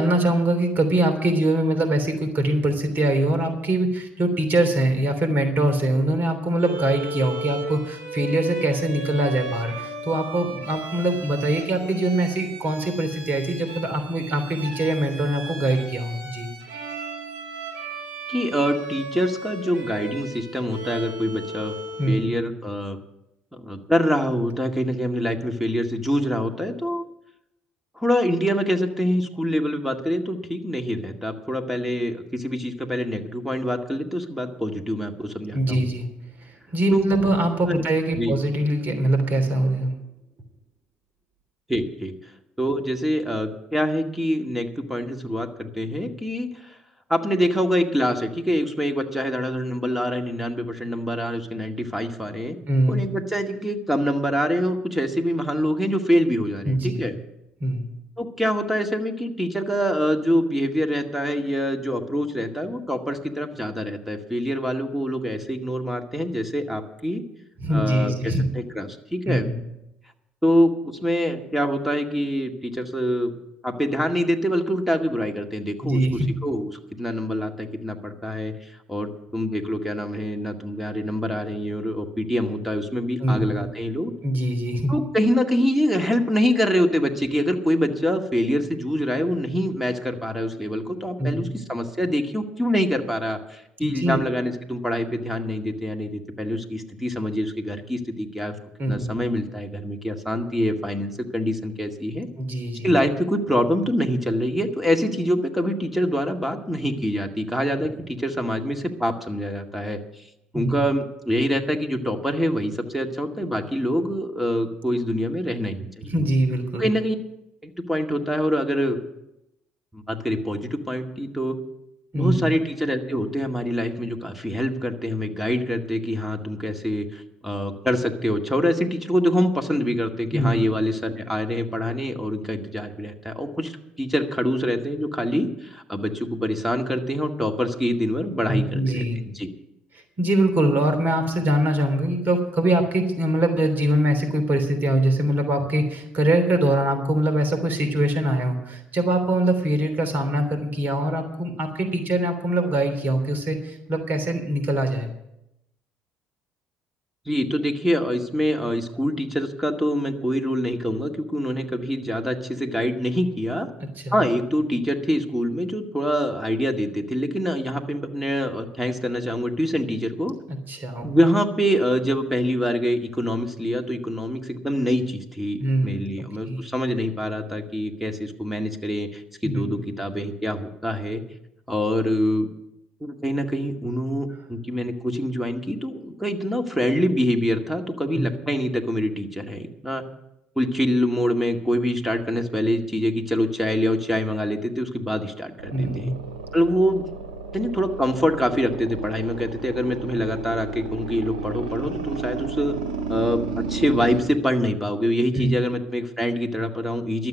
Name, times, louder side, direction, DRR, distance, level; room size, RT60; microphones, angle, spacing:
voice 1, 0.0-16.5 22.0-22.3 35.5-36.1 36.7-39.9 52.7-53.0 56.7-57.0 57.6-57.8 67.6-68.4 69.3-69.6 75.8-76.3 83.2-83.5 84.2-84.9 91.2-91.5 93.8-94.2 98.8-99.2 102.4-102.9 110.5-110.7 116.1-116.8 122.1-122.5 130.3-130.6 138.5-139.2 140.2-155.1 164.0-164.2 170.5-171.1 175.6-176.1 176.5-176.6 179.4-179.8 188.1-188.3 195.7-196.1 205.3-205.5, right 1 dB, 45° right, 7 dB, 3.2 m, -23 dB
Bowed string instrument, 6.6-22.4, right 2 dB, 70° right, 3.6 m, -35 dB
voice 2, 18.3-21.8 22.1-23.0 23.5-27.0 28.0-35.9 36.9-37.1 37.7-37.8 38.2-38.3 41.7-42.1 42.6-46.7 47.1-52.6 52.9-57.2 58.2-67.2 67.7-69.5 70.4-73.3 73.6-78.6 78.9-84.1 84.9-98.6 98.9-102.3 102.8-110.0 110.5-116.1 116.8-117.2 117.6-119.0 119.9-121.6 122.1-133.7 134.0-139.5 157.3-163.7 164.1-170.4 171.0-181.2 181.7-182.5 183.0-190.0 190.6-196.1 196.5-197.0 197.5-202.8 203.1-207.3, equal, 5° right, 4 dB, 2.0 m, -25 dB
sound 1, 195.6-204.2, right 5 dB, 90° right, 1.8 m, -32 dB
12.5 x 7.8 x 9.4 m, 0.86 s
hypercardioid pair, 55°, 4 cm